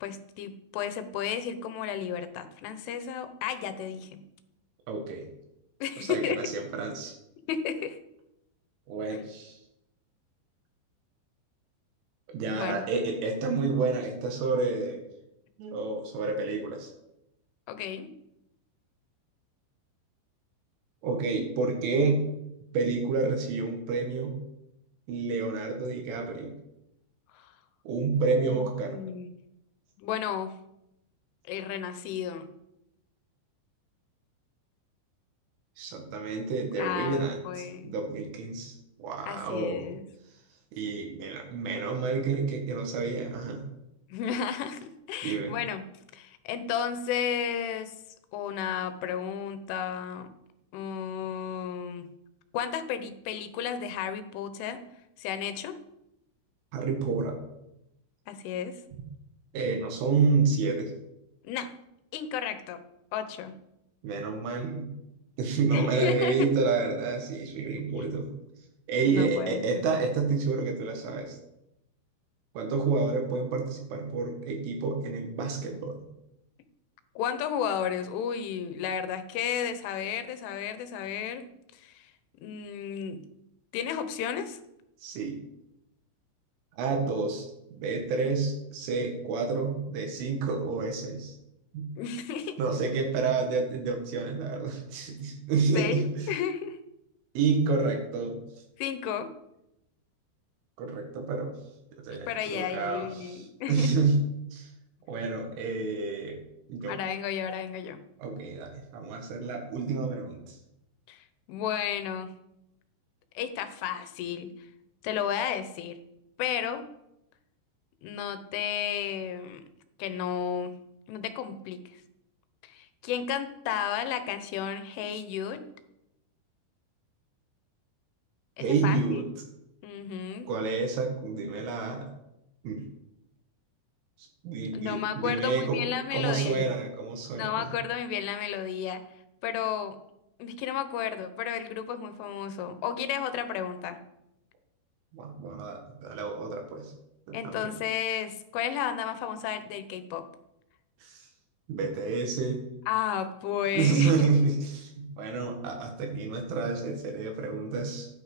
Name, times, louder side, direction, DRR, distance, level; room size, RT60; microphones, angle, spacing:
voice 1, 0.0-4.2 5.8-6.5 7.5-8.0 12.5-13.1 17.7-18.1 27.3-27.5 28.4-29.3 30.0-30.5 31.5-32.5 36.8-38.0 39.3-40.0 44.1-45.8 46.1-47.9 48.3-50.3 50.7-52.1 52.5-54.8 55.2-55.8 58.3-58.8 61.5-61.7 62.1-62.8 63.1-63.5 65.7-66.5 68.0-68.1 69.1-70.1 77.2-81.5 81.7-82.1 82.4-83.2 83.7-84.6 92.0-92.6 95.1-95.2 95.8-96.8 98.8-99.3 102.1-103.9 106.9-108.0 111.1-112.3 113.4-114.7 115.0-116.0 116.4-116.9 118.0-119.6 120.0-120.7 121.1-122.0 122.6-125.6 128.6-129.2 129.8-130.5 134.7-136.7 137.4-139.0 139.4-140.0 140.4-144.0 147.3-150.2 152.9-154.5, left 8 dB, 80° left, 10 dB, 3.5 m, -33 dB
voice 2, 4.9-5.3 6.0-7.2 8.9-9.6 12.3-15.0 15.6-16.9 21.0-22.3 22.7-24.4 25.1-26.5 27.9-29.0 35.8-39.9 40.7-43.6 45.2-45.6 56.7-57.4 59.5-60.9 64.0-64.9 65.4-68.3 68.9-71.4 72.6-76.1 85.0-85.4 86.8-91.3 91.7-91.9 92.6-96.3 97.4-98.4 100.8-101.6 102.0-104.2 104.5-104.7 105.1-106.4 106.7-106.9 108.2-110.6 128.6-129.3 130.5-132.1 132.6-132.8 134.4-137.7 145.1-146.9 147.3-147.7 151.0-151.3 151.7-152.6 153.7-158.1, right 4 dB, 80° right, 2 dB, 4.3 m, -29 dB
16.0 x 9.8 x 5.1 m, 0.85 s
omnidirectional pair, 5.6 m